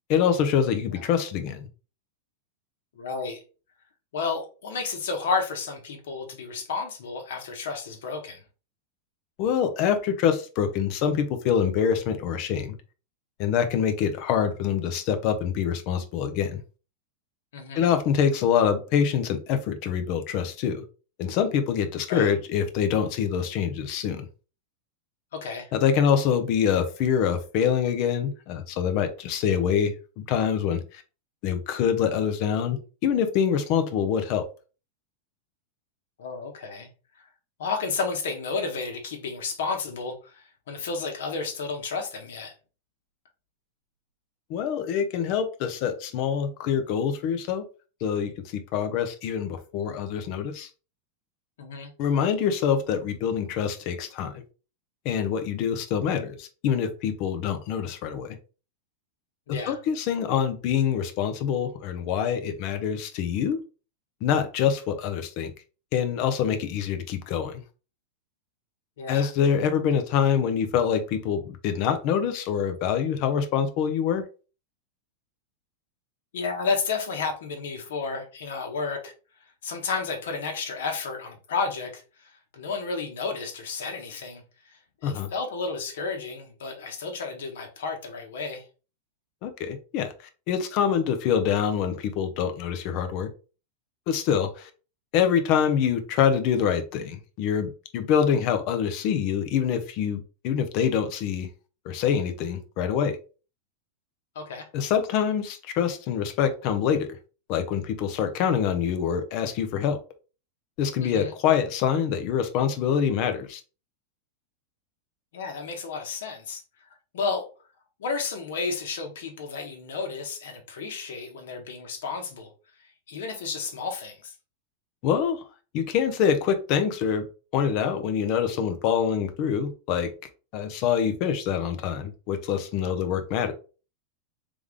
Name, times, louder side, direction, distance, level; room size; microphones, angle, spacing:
voice 1, 0.1-1.7 9.4-12.7 13.4-16.6 17.7-20.8 21.2-24.3 25.7-29.9 30.3-31.0 31.4-34.4 44.5-47.6 48.0-50.7 52.0-54.4 55.0-58.4 59.7-63.6 64.2-65.5 65.9-67.6 69.1-74.2 85.0-85.3 89.4-90.1 90.5-93.3 94.1-94.7 95.1-101.5 101.9-103.2 104.7-107.1 107.5-110.0 110.8-113.6 125.0-125.4 125.7-127.3 127.5-130.1 130.5-133.5, left 8 dB, 40° left, 0.7 m, -25 dB
voice 2, 2.9-3.4 4.1-8.4 17.5-17.9 22.1-22.3 25.3-25.7 33.7-33.9 36.2-36.9 37.2-37.3 37.6-42.5 51.6-51.9 59.5-59.8 69.0-69.3 76.3-79.1 79.6-88.6 104.3-104.7 111.0-111.3 115.3-116.6 117.1-117.5 118.0-122.5 123.1-124.3, left 4 dB, 80° left, 1.4 m, -32 dB
3.6 x 3.5 x 3.5 m
supercardioid pair, 165°, 0 cm